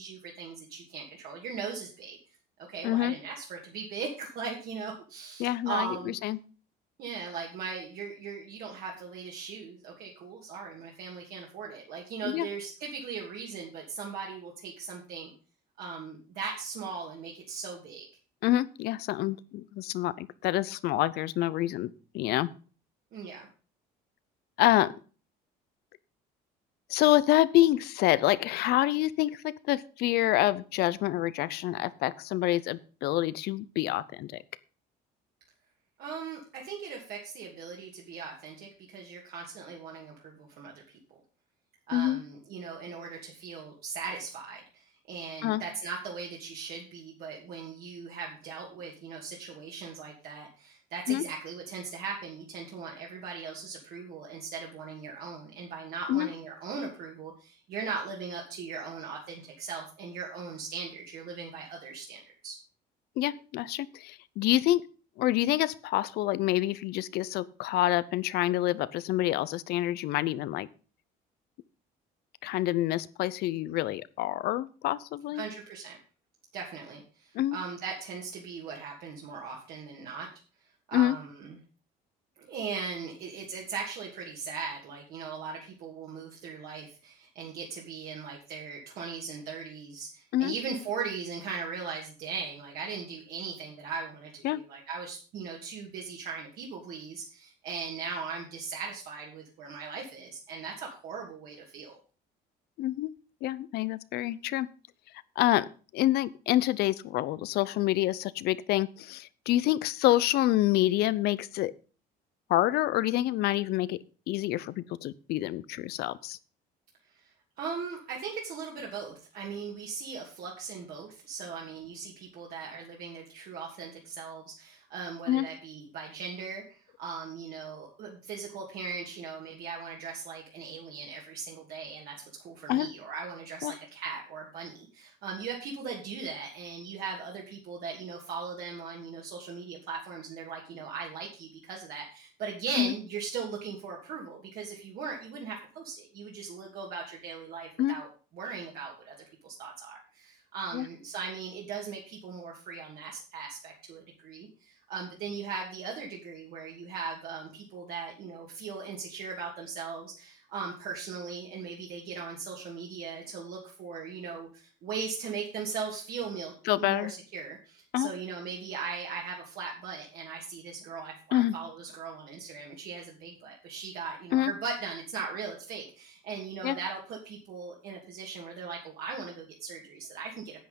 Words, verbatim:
you for things that you can't control. Your nose is big. Okay, well, I Mhm. didn't ask for it to be big. Like, you know, Yeah, no, I get what you're um, saying. yeah, like my you're you're you don't have the latest shoes. Okay, cool. Sorry, my family can't afford it. Like, you know, Yeah. there's typically a reason, but somebody will take something um that small and make it so big. Mhm. Yeah, something that's like that is small, like, there's no reason, you know? Yeah. Uh, so with that being said, like, how do you think, like, the fear of judgment or rejection affects somebody's ability to be authentic? Um, I think it affects the ability to be authentic because you're constantly wanting approval from other people. Mhm. Um, you know, in order to feel satisfied. And Uh-huh. that's not the way that you should be. But when you have dealt with, you know, situations like that, that's Mhm. exactly what tends to happen. You tend to want everybody else's approval instead of wanting your own. And by not Mhm. wanting your own approval, you're not living up to your own authentic self and your own standards. You're living by others' standards. Yeah, that's true. Do you think or do you think it's possible, like, maybe if you just get so caught up in trying to live up to somebody else's standards, you might even, like, kind of misplace who you really are, possibly? one hundred percent. Definitely. Mhm. Um, that tends to be what happens more often than not. Mhm. Um, and it, it's it's actually pretty sad. Like, you know, a lot of people will move through life and get to be in like their twenties and thirties and Mhm. even forties and kind of realize, dang, like I didn't do anything that I wanted to Yeah. do. Like I was, you know, too busy trying to people please, and now I'm dissatisfied with where my life is, and that's a horrible way to feel. Mhm. Yeah, I think that's very true. Um, in the in today's world, social media is such a big thing. Do you think social media makes it harder, or do you think it might even make it easier for people to be them true selves? Um, I think it's a little bit of both. I mean, we see a flux in both. So, I mean, you see people that are living their true, authentic selves, um, whether Mhm. that be by gender, um, you know, uh, physical appearance. You know, maybe I want to dress like an alien every single day, and that's what's cool for Uh-huh. me, or I want to dress Yeah. like a cat or a bunny. Um, you have people that do that, and you have other people that you know follow them on you know social media platforms, and they're like, you know, I like you because of that. But Mhm. again, you're still looking for approval because if you weren't, you wouldn't have to post it. You would just li- go about your daily life Mhm. without worrying about what other people's thoughts are. Yeah. Um, so, I mean, it does make people more free on that s- aspect to a degree. Um, but then you have the other degree where you have um, people that, you know, feel insecure about themselves um, personally, and maybe they get on social media to look for, you know, ways to make themselves feel mil- Feel more better. secure. Uh-huh. So, you know, maybe I I have a flat butt and I see this girl, I, f- I Mhm. follow this girl on Instagram and she has a big butt, but she got, you know, her Mhm. butt done. It's not real, it's fake. And, you know, Yeah. that'll put people in a position where they're like, oh, I want to go get surgery so that I can get a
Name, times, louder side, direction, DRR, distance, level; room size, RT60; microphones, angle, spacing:
voice 1, 0.0-2.2 2.7-6.1 7.0-15.3 15.8-18.1 23.1-23.5 36.0-40.7 41.9-62.6 75.3-76.0 76.5-80.3 80.9-81.6 82.4-102.0 117.6-148.1 148.3-149.1 149.4-180.6, right 5 dB, 60° right, -2 dB, 2.8 m, -39 dB
voice 2, 2.8-3.1 5.4-6.4 12.2-12.5 18.4-22.5 24.6-24.9 26.9-34.3 41.9-42.2 45.4-45.6 51.1-51.2 56.1-56.3 63.2-64.8 65.2-70.7 72.4-75.4 77.3-77.6 80.9-81.2 90.3-90.5 94.4-94.6 102.8-103.1 103.4-104.7 105.4-105.7 105.9-111.7 112.5-114.0 114.3-116.4 125.3-125.5 132.7-132.9 133.6-133.7 142.8-142.9 147.8-148.0 150.7-150.9 166.7-167.1 167.9-168.1 171.3-171.6 174.3-174.5 176.6-176.8, left 15 dB, 65° left, 18 dB, 0.7 m, -27 dB
10.0 x 8.7 x 5.3 m, 0.36 s
cardioid pair, 160°, 17 cm